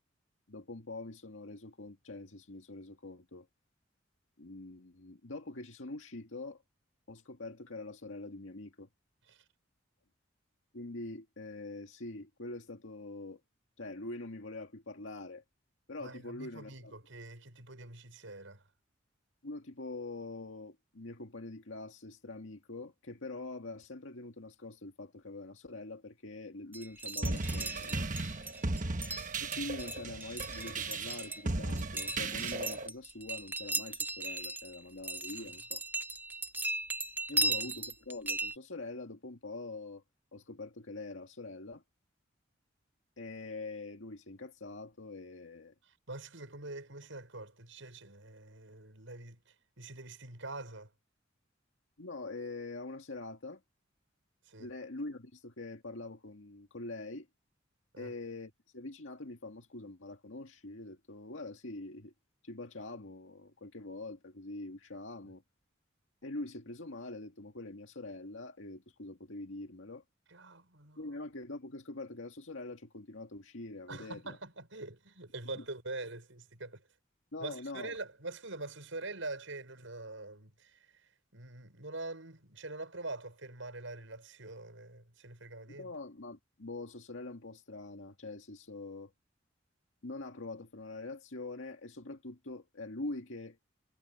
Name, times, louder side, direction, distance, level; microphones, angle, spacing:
voice 1, 0.5-3.5 4.4-6.6 7.1-8.9 10.7-13.4 13.8-15.4 15.9-16.9 19.4-28.1 29.4-35.8 37.3-40.0 40.3-41.8 43.2-45.7 52.0-53.6 54.6-57.3 58.0-62.1 62.4-65.4 66.2-70.0 71.0-74.4 77.3-78.0 85.7-89.1 90.0-93.6, left 2 dB, 90° left, 1.9 m, -44 dB
voice 2, 16.0-18.6 28.5-28.9 35.4-35.5 37.3-37.5 45.8-50.9 54.4-54.7 57.9-58.1 70.3-71.1 73.9-76.8 77.4-85.9, right 2 dB, 85° right, 6.1 m, -45 dB
sound 1, 26.7-38.5, right 2 dB, 10° right, 1.0 m, -37 dB
sound 2, 27.2-32.9, right 3 dB, 40° right, 1.3 m, -36 dB
head